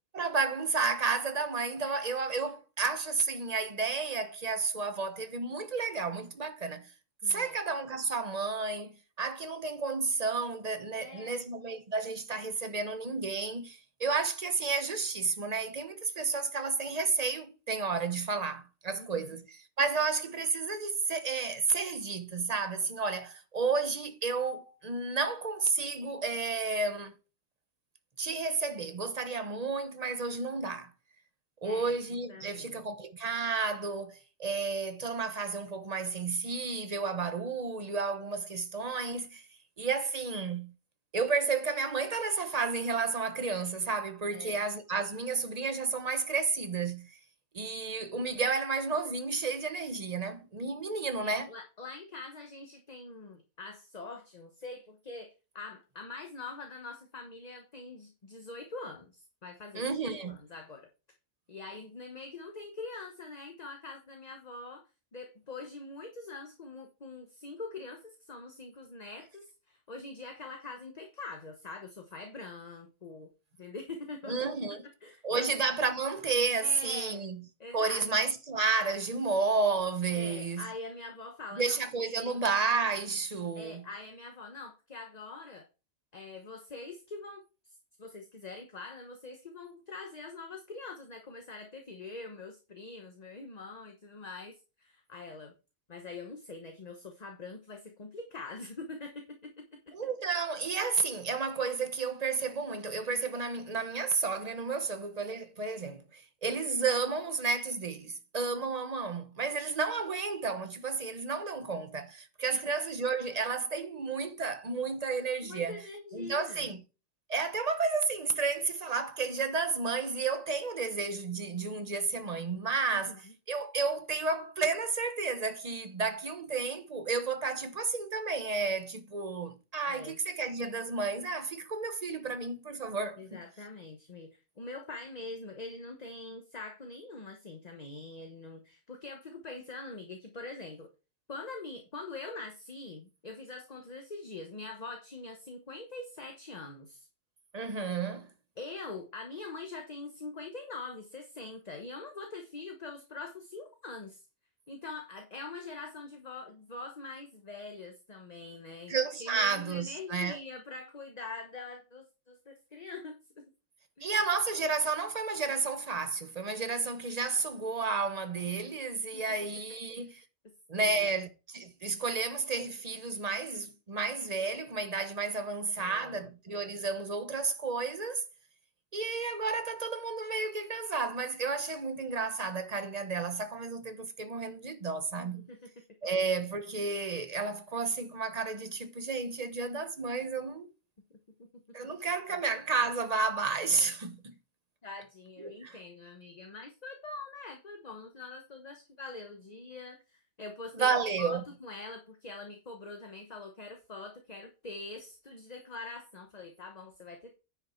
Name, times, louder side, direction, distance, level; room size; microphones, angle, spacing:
voice 1, 0.1-6.9 7.3-27.1 28.2-30.9 31.6-39.4 39.8-40.7 41.1-47.1 47.5-51.5 59.7-60.4 74.2-74.8 75.2-77.4 77.7-80.7 81.5-83.9 99.9-115.8 116.1-116.8 117.3-133.4 147.5-148.3 158.9-160.4 164.0-170.2 170.7-178.2 178.9-185.5 186.0-190.7 191.7-194.3 195.4-195.8 200.7-201.4, right 4 dB, 30° right, 1.1 m, -32 dB
voice 2, 7.2-7.6 10.9-11.5 18.9-19.4 31.6-31.9 32.3-32.8 44.3-44.6 51.2-59.9 60.3-60.9 61.5-64.8 65.1-73.3 73.6-74.3 75.0-75.5 76.6-77.2 77.6-78.2 80.1-81.8 82.0-82.4 83.5-85.6 86.1-87.4 88.0-95.5 95.9-99.5 112.5-112.6 115.4-116.7 122.9-123.3 129.9-130.2 133.2-140.9 141.3-147.1 148.6-154.3 154.7-163.4 164.0-164.1 169.1-169.4 170.0-171.1 175.8-176.3 185.3-185.6 191.4-191.5 192.3-192.4 194.8-200.9 201.2-207.4, left 3 dB, 30° left, 1.1 m, -44 dB
9.6 x 6.0 x 4.4 m
omnidirectional pair, 1.5 m